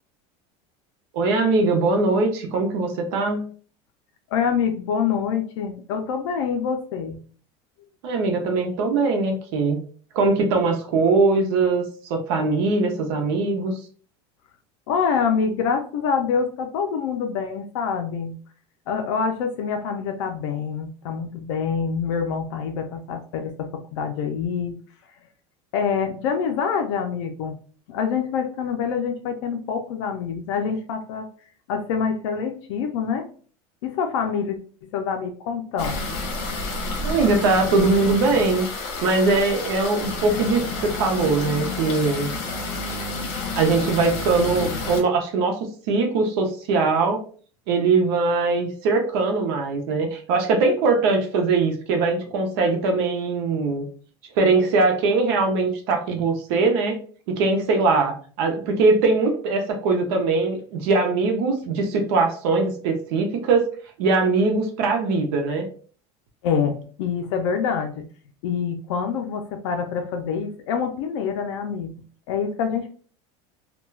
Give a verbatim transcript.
Oi, amiga, boa noite. Como que você tá? Oi, amigo, boa noite. Eu tô bem, e você? Oi, amiga, também tô bem aqui. Como que estão as coisas? Sua família, seus amigos? Oi, amigo, graças a Deus tá todo mundo bem, sabe? Eu, eu acho assim, minha família tá bem, tá muito bem. Meu irmão tá aí, vai passar as férias da faculdade aí. É, de amizade, amigo, a gente vai ficando velho, a gente vai tendo poucos amigos, né? A gente passa a ser mais seletivo, né? E sua família e seus amigos, como estão? Amiga, tá todo mundo bem, mas é, é um pouco disso que você falou, né? Que a gente vai ficando, eu acho que o nosso ciclo social, ele vai cercando mais, né? Eu acho que é até importante fazer isso, porque a gente consegue também diferenciar quem realmente está com você, né? E quem, sei lá, a- porque tem muito essa coisa também de amigos de situações específicas e amigos para a vida, né? É, e isso é verdade. E quando você para para fazer isso, é uma peneira, né, amigo? É isso que a gente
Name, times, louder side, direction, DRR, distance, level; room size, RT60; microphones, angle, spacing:
voice 1, 1.1-3.4 8.0-9.8 10.1-11.8 12.1-13.8 37.0-38.7 39.0-42.3 43.5-47.2 47.7-53.9 54.4-57.0 57.3-63.7 64.0-65.7, right 3 dB, 55° right, 4 dB, 0.5 m, -21 dB
voice 2, 4.3-7.2 14.9-18.4 18.9-24.8 25.7-27.6 27.9-31.3 31.7-33.3 33.8-36.0 44.5-44.7 66.4-68.1 68.4-71.9 72.3-72.9, left 6 dB, 85° left, 5 dB, 0.4 m, -26 dB
sound 1, 35.8-45.0, left 3 dB, 65° left, 0.9 m, -30 dB
2.3 x 2.2 x 3.0 m, 0.43 s
cardioid pair, 175°, 15 cm